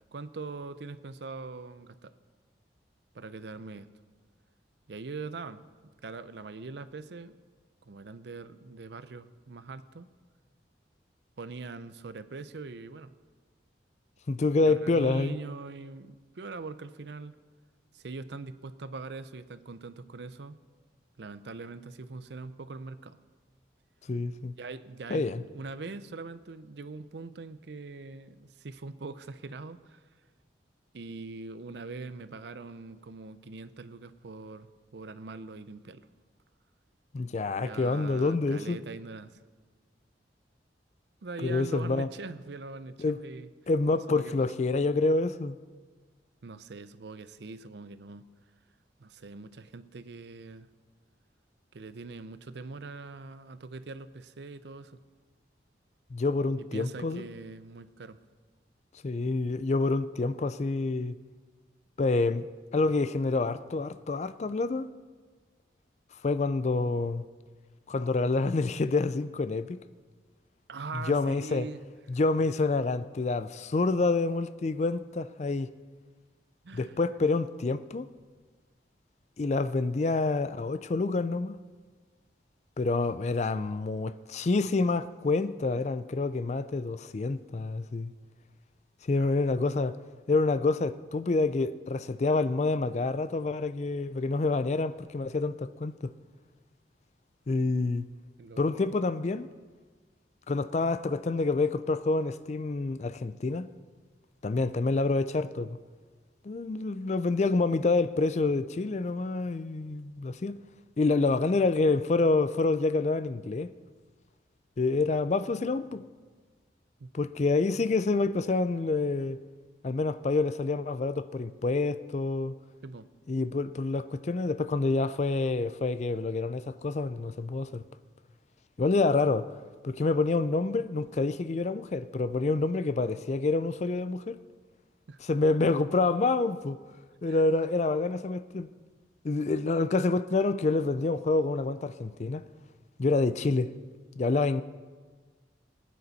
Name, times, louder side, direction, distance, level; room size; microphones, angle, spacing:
voice 1, 0.1-2.1 3.1-3.9 4.9-5.6 6.0-7.4 7.9-10.1 11.4-13.1 14.6-17.4 17.9-20.6 21.2-23.2 24.6-30.0 30.9-36.1 37.6-39.4 41.2-43.5 44.1-44.5 46.4-48.3 49.0-50.7 51.7-55.0 56.6-58.2 70.7-71.8 76.6-76.9 89.2-89.3 98.4-98.7 117.0-117.1 122.8-123.1 135.1-135.2 137.3-137.4, right 3 dB, 70° right, 0.6 m, -42 dB
voice 2, 14.3-15.4 24.1-24.6 25.1-25.4 37.1-38.8 41.4-42.1 43.0-43.2 43.7-45.6 56.1-57.2 59.0-61.2 62.0-62.5 62.7-64.9 66.2-67.3 67.9-69.8 70.9-71.7 72.1-75.7 76.7-78.1 79.4-81.6 82.8-88.1 89.0-90.0 90.3-96.1 97.5-98.1 98.6-99.5 100.5-103.7 104.4-105.8 106.4-110.6 111.0-113.7 114.8-116.0 117.1-119.4 119.8-122.5 123.3-127.8 128.8-129.5 129.8-134.4 135.2-136.8 137.2-138.7 139.2-142.4 143.0-143.7 144.2-144.6, left 3 dB, 40° left, 0.4 m, -27 dB
19.5 x 9.4 x 4.1 m
head